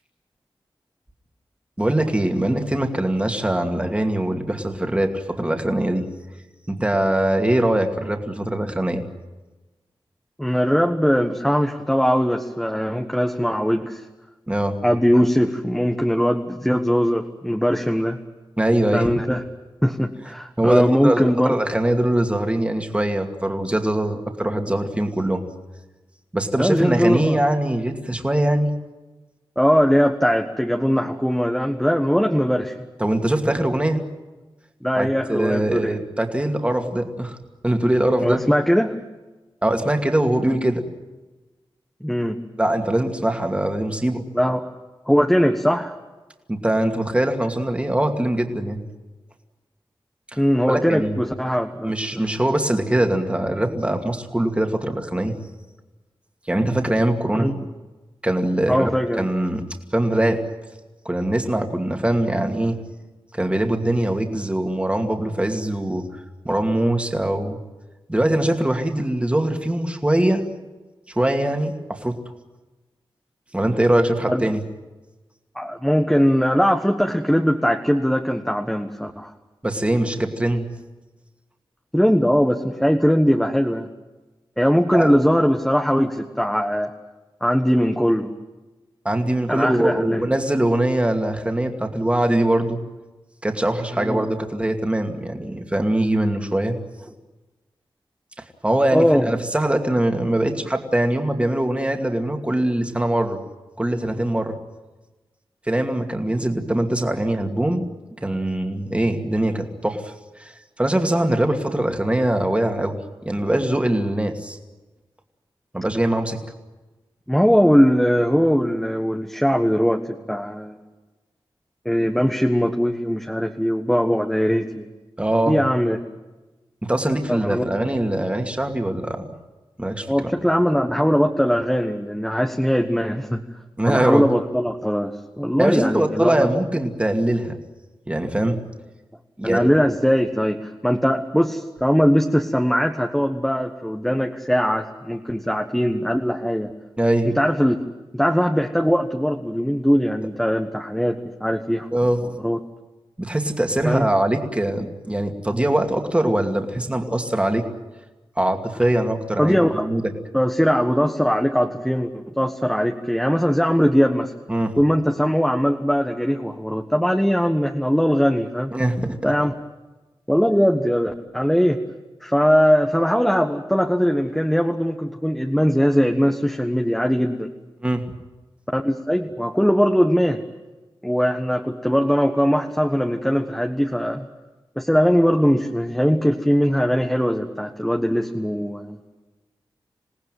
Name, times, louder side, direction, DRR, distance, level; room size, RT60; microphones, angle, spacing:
voice 1, 1.8-6.0 6.7-9.0 14.5-14.8 18.6-19.1 20.6-25.4 26.3-28.7 33.0-34.0 35.0-37.4 37.6-38.4 39.6-40.8 42.6-44.2 46.5-48.9 50.3-50.4 50.7-51.2 51.8-55.3 56.5-57.5 58.2-58.9 59.2-59.6 59.9-60.4 61.0-62.8 63.3-66.0 66.4-67.6 68.1-70.4 71.2-72.1 73.5-74.6 79.6-80.7 84.9-85.1 89.0-92.8 93.4-97.1 98.6-103.4 103.8-104.6 105.7-107.8 108.2-110.1 110.4-110.5 110.8-113.0 113.2-114.6 115.7-116.4 125.2-125.7 126.8-129.3 129.8-130.3 133.8-134.3 135.6-137.6 138.1-138.6 139.4-139.8 147.0-147.3 151.9-152.2 153.2-157.6 158.4-160.1 164.5-164.7 168.7-169.3 177.8-178.0, right 1 dB, 15° right, 4 dB, 2.4 m, -22 dB
voice 2, 10.4-14.0 14.8-18.2 18.9-19.4 19.8-21.6 26.6-27.4 29.6-32.8 34.8-36.0 38.2-39.0 42.0-42.4 44.3-44.6 45.1-45.9 50.4-52.3 57.3-57.6 58.7-59.3 74.3-74.4 75.5-79.3 81.9-83.9 84.6-86.9 87.4-88.3 89.5-90.2 93.9-94.2 98.9-99.3 117.3-120.8 121.8-124.8 125.5-126.0 127.3-127.6 130.1-133.4 133.9-136.5 139.4-146.7 147.2-147.8 148.1-151.9 152.4-152.6 153.8-154.1 159.4-159.9 160.3-164.3 164.8-168.7 169.2-169.5 170.3-171.8 172.2-177.5 178.7-180.4 181.0-184.3 184.8-189.0, equal, ahead, 4 dB, 1.3 m, -20 dB
27.0 x 18.5 x 9.2 m, 1.2 s
wide cardioid pair, 125°, 9 cm